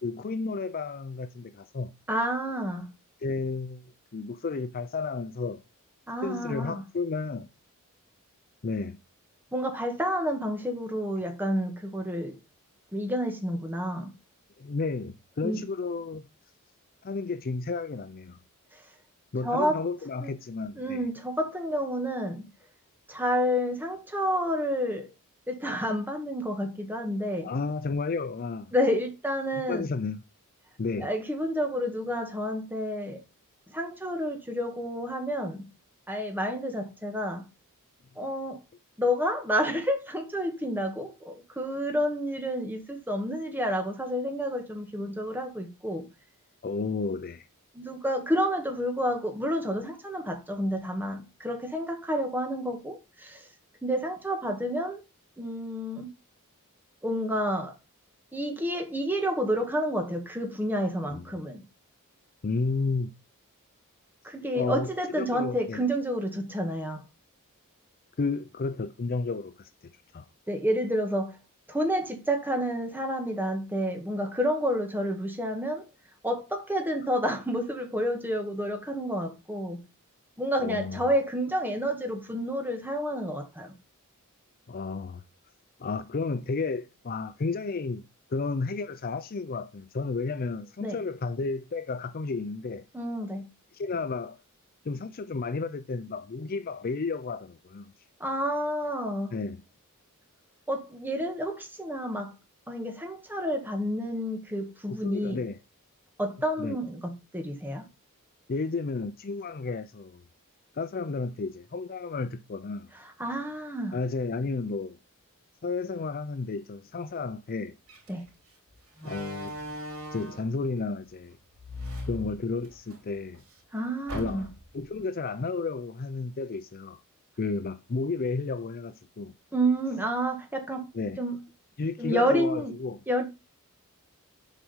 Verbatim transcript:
그 코인 노래방 같은 데 가서 아. 제 그 목소리를 발산하면서 스트레스를 확 아아아. 풀면 네. 뭔가 발산하는 방식으로 약간 그거를 이겨내시는구나. 네. 그런 음. 식으로 하는 게 지금 생각이 났네요. 뭐 저 다른 방법도 같은 많겠지만 음 네. 저 같은 경우는 잘 상처를 일단 안 받는 것 같기도 한데 아 정말요? 와. 네 못 일단은 받으셨네요. 네. 아 기본적으로 누가 저한테 상처를 주려고 하면 아예 마인드 자체가 '어 너가 나를 상처 입힌다고? 어 그런 일은 있을 수 없는 일이야.'라고 사실 생각을 좀 기본적으로 하고 있고 오 네. 누가 그럼에도 불구하고 물론 저도 상처는 받죠. 근데 다만 그렇게 생각하려고 하는 거고 근데 상처받으면 음 뭔가 이기 이기려고 노력하는 것 같아요, 그 음. 분야에서만큼은. 음. 그게 어 어찌 됐든 구체적으로 저한테 네. 긍정적으로 좋잖아요. 그 그렇죠. 긍정적으로 봤을 때 좋죠. 네. 예를 들어서 돈에 집착하는 사람이 나한테 뭔가 그런 걸로 저를 무시하면 어떻게든 더 나은 모습을 보여주려고 노력하는 것 같고 뭔가 그냥 어. 저의 긍정 에너지로 분노를 사용하는 것 같아요. 아. 아 그러면 되게 와 굉장히 그런 해결을 잘 하시는 것 같아요. 저는 왜냐면 네. 상처를 받을 때가 가끔씩 있는데 음 네. 특히나 막 좀 상처를 좀 많이 받을 때는 막 목이 막 메이려고 하더라고요. 아. 네. 어 예를 혹시나 막 어 이게 상처를 받는 그 목소리가 부분이 네. 네. 어떤 것들이세요? 예를 들면 친구 관계에서 딴 사람들한테 이제 험담을 듣거나 아. 아 이제 아니면 뭐 사회생활 하는 데 있어서 상사한테 네. 어 이제 잔소리나 이제 그런 걸 들었을 때 아 막 아. 목소리가 잘 안 나오려고 하는 때도 있어요. 그 막 목이 메이려고 해 가지고 음 아 약간 네. 좀 좀 이렇게 좀 이렇다고 여린 가지고 여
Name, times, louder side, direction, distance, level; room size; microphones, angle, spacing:
voice 1, 0.0-1.9 3.2-5.6 6.2-7.5 8.6-9.0 14.6-16.3 17.0-18.4 19.3-21.0 27.4-28.7 29.5-30.2 30.8-31.1 46.6-47.5 61.1-61.2 62.4-63.1 64.5-64.9 65.2-65.8 68.2-69.7 70.1-70.3 80.6-81.1 84.7-85.2 85.8-88.0 88.3-92.8 93.7-94.4 94.8-97.9 99.3-99.6 104.9-105.6 106.6-106.8 108.5-110.2 110.8-112.9 113.9-115.0 115.6-117.8 119.0-119.6 120.1-121.4 122.1-123.4 124.1-127.0 127.4-129.3 130.9-131.2 131.8-133.0, left 4 dB, 40° left, 0.5 m, -32 dB
voice 2, 2.1-2.9 6.1-6.8 9.5-12.4 12.9-14.1 15.4-15.7 18.7-18.8 19.4-19.8 20.2-20.3 20.8-22.5 23.1-25.1 25.5-27.5 28.7-29.9 31.0-33.2 33.7-35.7 36.1-37.4 38.2-38.6 39.0-46.0 47.8-53.5 53.8-55.0 55.4-56.1 57.0-57.7 58.3-61.6 64.2-67.0 70.5-71.4 71.7-75.9 76.2-79.8 80.4-83.7 90.8-91.0 92.9-93.5 98.2-99.3 100.7-102.3 102.7-105.4 106.2-107.9 113.0-114.0 118.1-118.3 123.7-124.5 129.5-130.9 131.2-131.4 132.0-132.7 133.1-133.2, equal, 10° right, 1.7 m, -29 dB
Slam, 117.9-118.1 119.0-120.5 121.6-123.0 123.3-123.4 124.1-124.7, equal, 70° right, 3.9 m, -38 dB
7.4 x 4.9 x 5.5 m
head